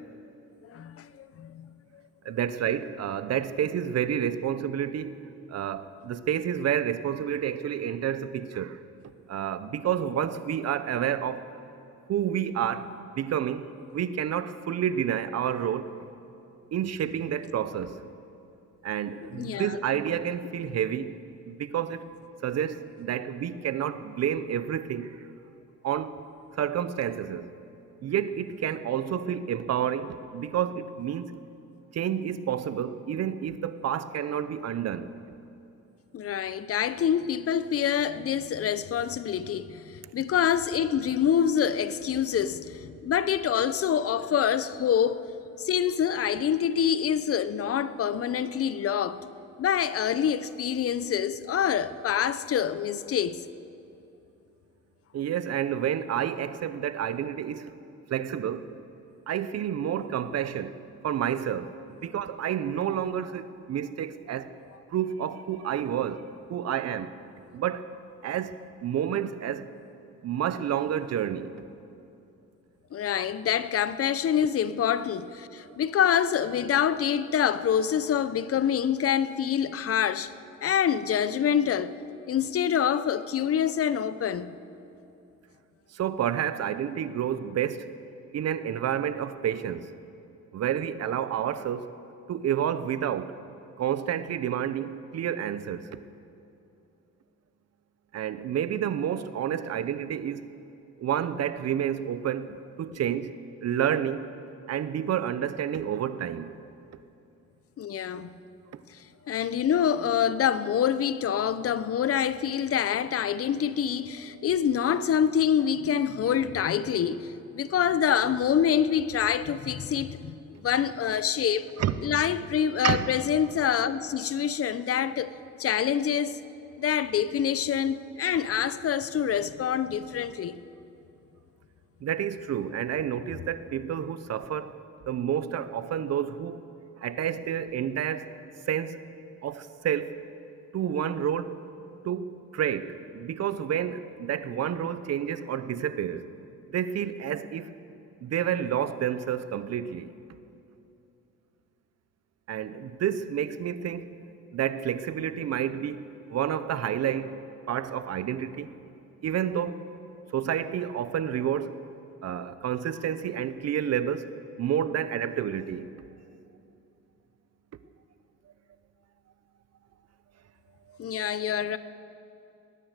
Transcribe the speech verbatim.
That's right. Uh, that space is very responsibility. Uh, the space is where responsibility actually enters the picture. Uh, because once we are aware of who we are becoming, we cannot fully deny our role in shaping that process. And this Yeah. idea can feel heavy because it suggests that we cannot blame everything on circumstances. Yet it can also feel empowering because it means change is possible even if the past cannot be undone. Right. I think people fear this responsibility because it removes uh, excuses, but it also offers hope since uh, identity is uh, not permanently locked by early experiences or past uh, mistakes. Yes, and when I accept that identity is flexible, I feel more compassion for myself because I no longer see mistakes as proof of who I was, who I am, but as moments as much longer journey. Right, that compassion is important because without it, the process of becoming can feel harsh and judgmental instead of curious and open. So perhaps identity grows best in an environment of patience, where we allow ourselves to evolve without constantly demanding clear answers. And maybe the most honest identity is one that remains open to change, learning, and deeper understanding over time. Yeah. And you know, uh, the more we talk, the more I feel that identity is not something we can hold tightly because the moment we try to fix it one uh, shape, life pre- uh, presents a situation that challenges that definition and asks us to respond differently. That is true, and I notice that people who suffer the most are often those who attach their entire sense of self to one role to trait. Because when that one role changes or disappears, they feel as if they were lost themselves completely. And this makes me think that flexibility might be one of the highlight parts of identity, even though society often rewards uh, consistency and clear labels more than adaptability. Yeah, you're right.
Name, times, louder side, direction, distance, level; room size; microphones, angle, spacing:
voice 1, 0.6-1.7 19.2-19.8 36.1-45.2 45.6-49.2 49.6-53.4 72.9-80.3 80.6-82.0 82.3-84.5 107.8-108.3 109.3-121.7 122.0-125.3 125.6-126.4 126.8-130.6 171.0-171.8, left 8 dB, 50° left, 0.7 m, -26 dB
voice 2, 2.2-5.1 5.5-8.8 9.3-11.4 12.1-15.9 16.7-18.0 18.8-21.2 21.5-22.1 22.4-25.2 25.8-26.1 26.6-27.5 28.0-31.3 31.9-35.1 55.1-57.7 58.1-58.7 59.3-60.8 61.0-64.5 64.9-67.1 67.5-67.9 68.2-69.7 70.2-71.5 85.9-87.9 88.3-89.9 90.5-91.9 92.3-93.3 93.8-96.0 98.1-100.5 101.0-102.5 102.8-103.3 103.6-104.3 104.7-106.6 108.7-108.8 114.4-114.5 121.8-122.0 122.8-123.1 132.0-134.7 135.1-136.6 137.0-138.3 138.7-139.0 139.4-140.2 140.7-141.6 142.0-146.2 146.7-147.7 148.2-150.1 152.5-154.1 154.5-157.4 157.7-158.7 159.2-159.8 160.3-161.8 162.2-164.3 164.6-165.9 170.9-171.0, right 9 dB, 60° right, 0.8 m, -29 dB
20.0 x 9.6 x 6.6 m
cardioid pair, 90°, 30 cm